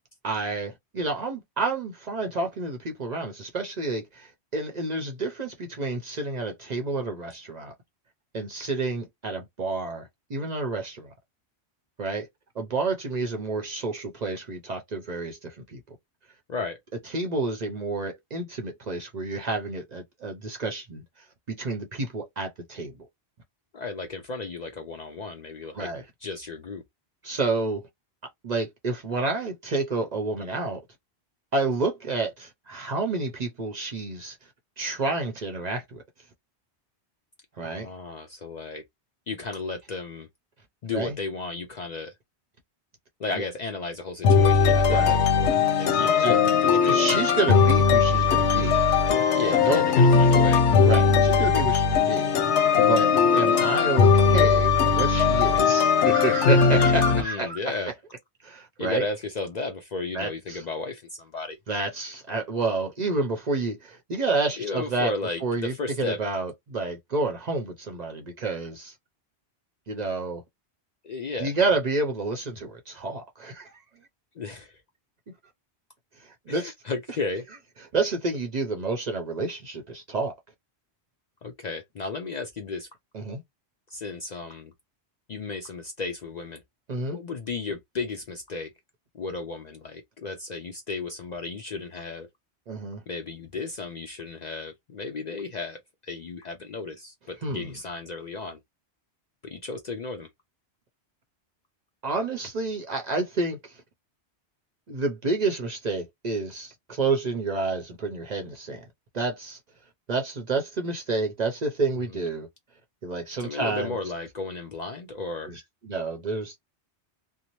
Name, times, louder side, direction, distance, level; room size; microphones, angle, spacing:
voice 1, 0.2-7.7 8.3-11.1 12.0-12.3 12.6-16.0 17.1-23.1 25.7-26.0 27.2-27.8 28.4-30.8 31.5-34.4 34.8-36.0 37.6-37.9 40.9-41.1 43.3-43.4 44.8-45.2 45.9-46.4 46.8-48.8 49.4-49.8 50.8-57.6 58.4-59.0 60.1-60.7 61.7-65.1 65.4-68.9 69.9-70.4 71.4-73.8 76.2-76.7 77.9-80.4 83.1-83.4 86.9-87.2 92.7-93.0 97.4-97.7 102.0-103.8 104.9-108.8 109.1-109.6 110.1-112.5 113.0-114.0 115.5-116.6, right 3 dB, 50° right, 0.6 m, -29 dB
voice 2, 23.7-25.9 26.2-26.8 37.6-38.8 39.3-40.3 40.8-42.1 43.2-47.2 49.3-50.6 57.1-57.9 58.8-61.6 64.6-66.2 71.0-71.6 74.4-74.8 76.5-77.4 81.4-82.9 83.9-84.7 85.3-86.6 87.1-88.7 89.1-92.3 93.1-98.6 99.4-100.3 112.2-112.3 113.4-115.5, left 3 dB, 55° left, 0.5 m, -34 dB
sound 1, 44.2-57.2, left 5 dB, 85° left, 0.9 m, -19 dB
2.7 x 2.0 x 2.9 m
omnidirectional pair, 1.1 m